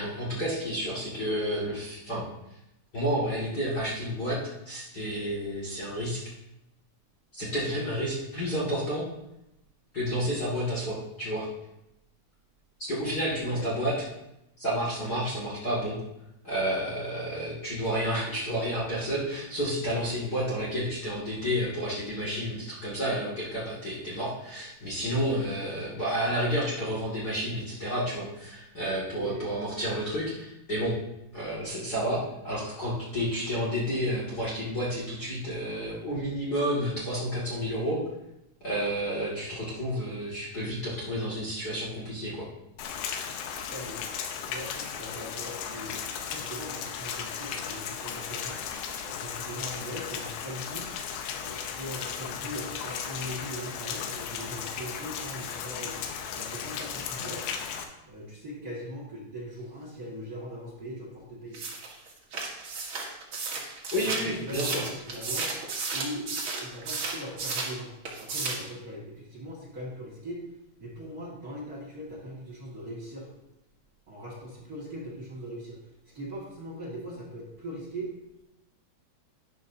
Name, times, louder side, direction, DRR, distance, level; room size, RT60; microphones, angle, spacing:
voice 1, 0.0-2.2 2.9-4.4 4.6-6.2 7.3-9.0 9.9-11.5 12.8-13.9 14.6-16.0 16.4-30.9 31.3-38.0 38.6-42.5 63.9-64.8, equal, 40° left, -6 dB, 1.5 m, -30 dB
voice 2, 29.1-29.4 43.7-44.0 44.4-48.7 49.0-50.9 51.3-55.9 56.3-57.5 58.1-61.6 64.0-65.5 65.9-67.9 68.2-70.5 70.8-73.3 74.1-75.8 76.0-78.1, equal, 55° right, -5 dB, 1.0 m, -40 dB
Rain, 42.8-57.9, left 7 dB, 85° left, 3.4 m, -36 dB
sound 1, 61.5-67.8 68.0-68.7, right 4 dB, 85° right, 1.1 m, -33 dB
11.5 x 11.0 x 2.8 m, 0.88 s
omnidirectional pair, 5.4 m